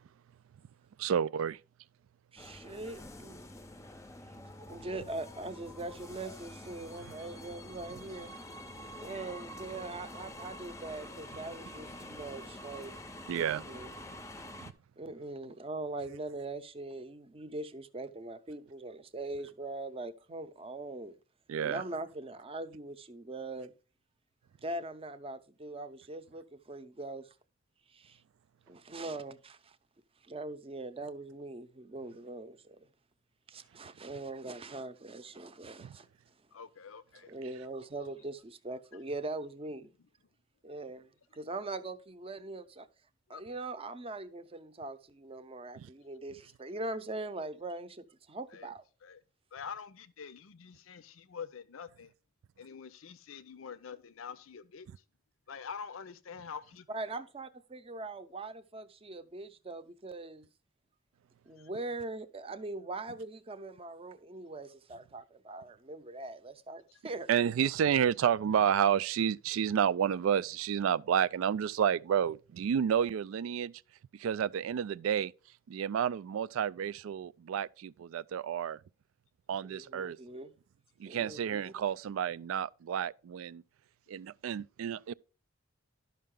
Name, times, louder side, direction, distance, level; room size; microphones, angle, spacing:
voice 1, 1.0-1.6 13.3-13.7 21.5-21.8 35.8-36.0 45.8-45.9 67.3-73.7 74.1-75.3 75.7-78.8 79.5-80.2 81.0-83.6 84.1-85.1, right 8 dB, 85° right, 0.3 m, -30 dB
voice 2, 2.3-3.5 4.7-8.3 9.0-12.9 13.3-13.9 15.0-21.2 21.6-23.7 24.6-27.3 27.9-28.2 28.7-29.8 30.2-32.9 33.5-36.1 37.3-39.9 40.6-42.9 43.3-48.8 56.9-60.5 61.5-67.3 79.7-80.5 81.1-81.7, right 2 dB, 30° right, 0.6 m, -42 dB
sound 1, 2.4-14.7, left 1 dB, 15° left, 0.5 m, -47 dB
voice 3, 36.5-37.3 43.3-43.4 48.5-48.7 49.0-49.2 49.5-52.1 52.6-54.9 55.5-56.9 61.5-61.7, left 6 dB, 85° left, 0.6 m, -45 dB
12.0 x 5.6 x 3.7 m
head